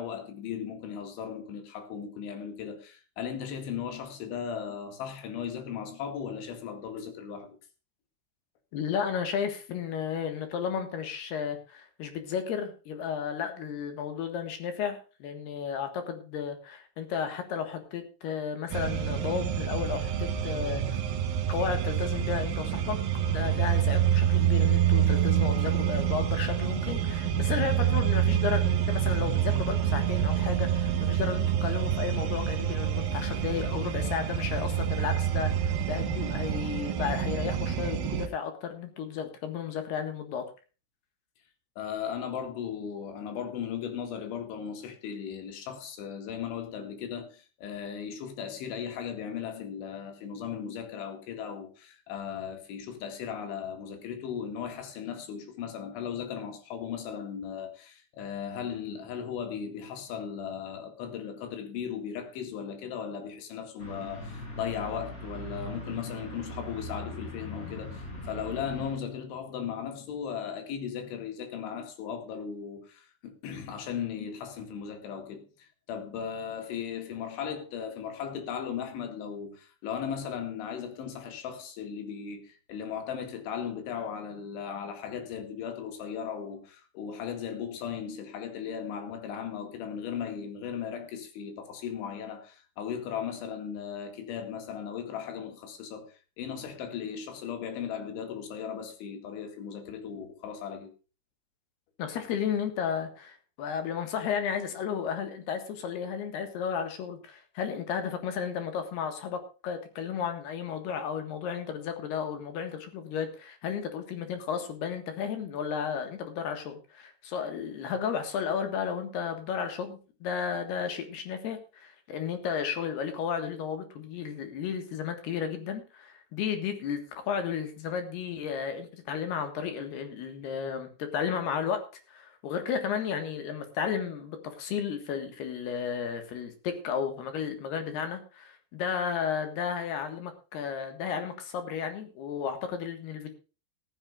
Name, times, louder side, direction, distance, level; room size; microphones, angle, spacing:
voice 1, 0.0-7.6 41.8-100.9, left 7 dB, 85° left, 4.5 m, -37 dB
voice 2, 8.7-21.0 21.5-23.0 23.3-40.4 102.0-131.8 132.1-143.3, left 7 dB, 65° left, 3.4 m, -33 dB
sound 1, 18.7-38.3, right 10 dB, 60° right, 3.2 m, -27 dB
sound 2, 63.8-69.0, left 1 dB, 20° left, 2.8 m, -40 dB
15.5 x 14.5 x 2.5 m
omnidirectional pair, 5.3 m